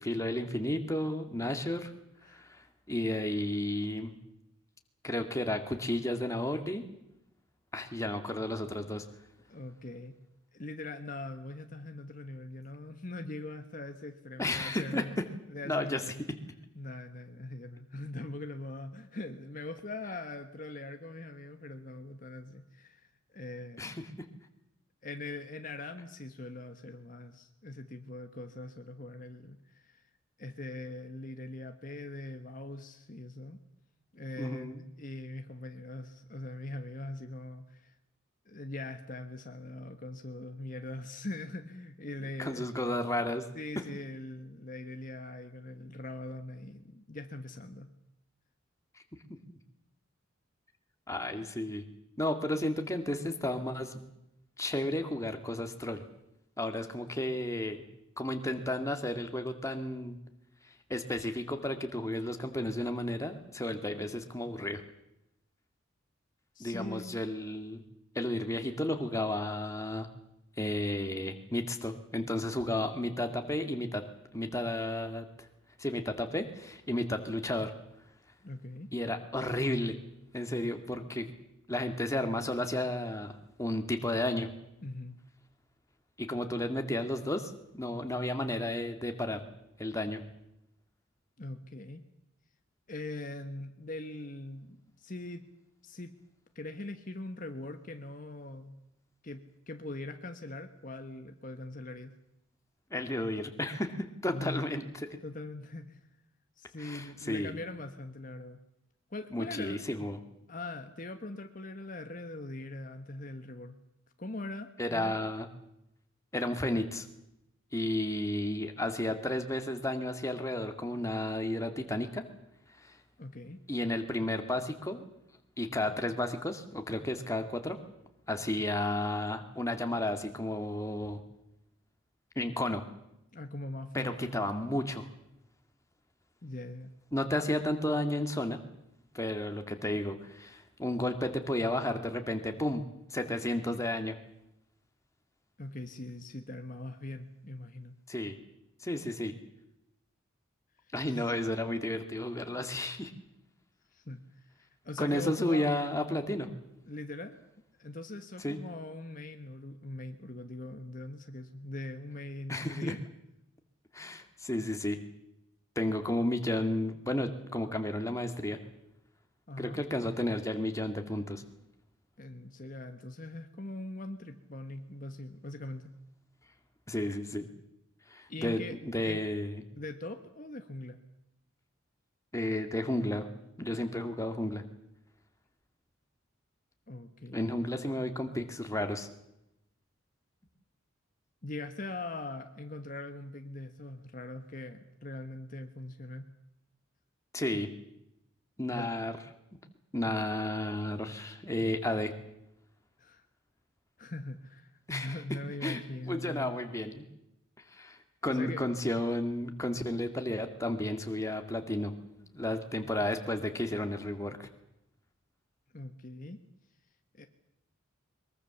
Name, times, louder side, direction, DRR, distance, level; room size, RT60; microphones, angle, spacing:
voice 1, 0.0-1.9 2.3-4.2 5.0-6.8 7.7-9.1 14.4-15.1 15.6-16.0 23.8-24.3 34.4-34.8 42.4-43.5 49.5-49.6 51.1-51.8 52.2-54.1 54.6-56.1 56.6-57.8 58.2-60.2 60.9-64.8 66.6-67.8 68.2-70.1 70.6-74.0 74.3-75.5 75.8-77.7 78.9-80.0 80.3-81.3 81.7-84.5 86.2-89.5 89.8-90.2 102.9-105.2 106.8-107.6 109.3-110.2 114.8-115.5 116.3-117.1 117.7-122.2 122.7-123.0 123.7-125.0 125.6-127.8 128.3-131.2 132.4-132.8 133.9-135.1 137.1-138.6 139.1-142.8 143.1-144.2 148.1-148.4 148.8-149.3 150.9-153.1 155.0-156.5 158.4-158.6 162.5-162.9 163.9-165.0 165.8-168.6 169.6-171.4 176.9-177.5 178.1-179.6 182.3-183.3 183.6-184.6 187.3-189.1 197.3-197.7 198.6-199.1 199.9-202.1 204.9-205.2 205.6-205.8 206.1-207.1 207.7-211.9 212.2-214.5, left 1 dB, 15° left, 6 dB, 2.0 m, -33 dB
voice 2, 9.5-10.1 10.5-15.1 15.5-16.2 16.7-24.1 25.0-30.0 30.4-33.6 34.1-34.7 35.0-38.0 38.5-42.6 43.2-47.9 66.5-67.2 78.4-78.9 84.8-85.2 91.4-92.0 92.9-95.4 95.8-96.1 96.5-98.7 99.2-102.1 104.3-104.7 105.2-106.0 106.6-108.6 109.1-109.8 110.5-113.8 114.2-115.1 123.2-123.6 133.3-134.4 136.4-136.9 137.3-137.4 145.6-148.0 151.2-151.3 153.9-154.2 154.6-155.7 156.9-157.4 157.8-163.0 169.5-169.8 172.2-175.9 178.3-178.8 179.0-179.2 179.8-181.0 186.9-187.4 191.4-196.3 198.7-198.9 203.0-203.2 204.0-206.6 208.2-208.6 215.7-216.4 217.1-217.3, left 2 dB, 40° left, 7 dB, 1.4 m, -42 dB
22.5 x 22.5 x 7.1 m, 0.85 s
head